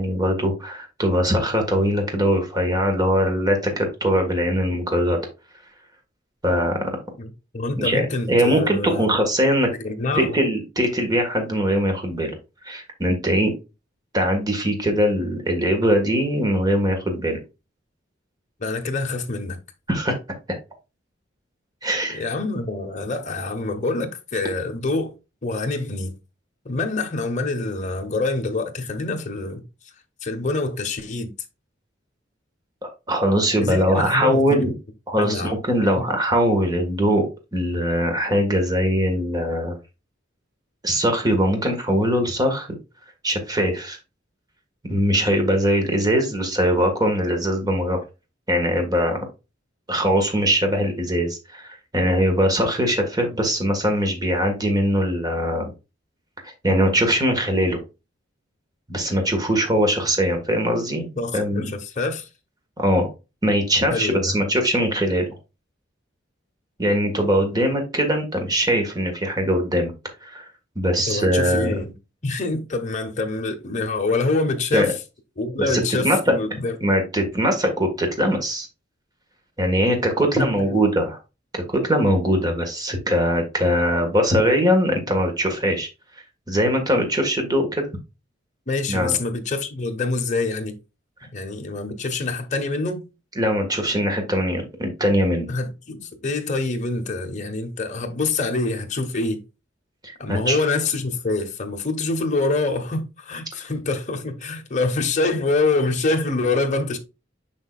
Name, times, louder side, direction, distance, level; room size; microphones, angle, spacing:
voice 1, 0.0-5.2 6.4-6.9 7.8-9.7 10.1-12.4 12.6-13.5 14.1-17.4 19.9-20.1 21.8-22.2 32.8-34.7 35.1-39.8 40.8-42.7 43.2-44.0 44.8-48.0 48.5-49.2 49.9-55.7 56.4-57.8 58.9-61.7 62.8-63.1 63.4-65.3 66.8-69.9 70.2-70.5 70.7-71.8 74.7-74.9 75.6-76.3 76.8-78.7 79.6-81.2 81.5-85.9 86.5-87.9 88.9-89.1 93.4-95.5 100.0-100.6, equal, 20° right, 1.6 m, -21 dB
voice 2, 7.2-9.1 9.8-10.3 18.6-19.6 22.1-25.1 25.4-26.2 26.6-29.6 30.2-31.3 33.6-34.6 35.2-35.5 61.2-62.3 63.9-64.4 71.1-71.9 72.2-74.9 75.4-76.8 80.3-80.8 88.7-90.8 91.2-93.0 95.5-99.4 100.2-107.0, left 3 dB, 40° left, 1.1 m, -25 dB
6.3 x 6.1 x 2.4 m
head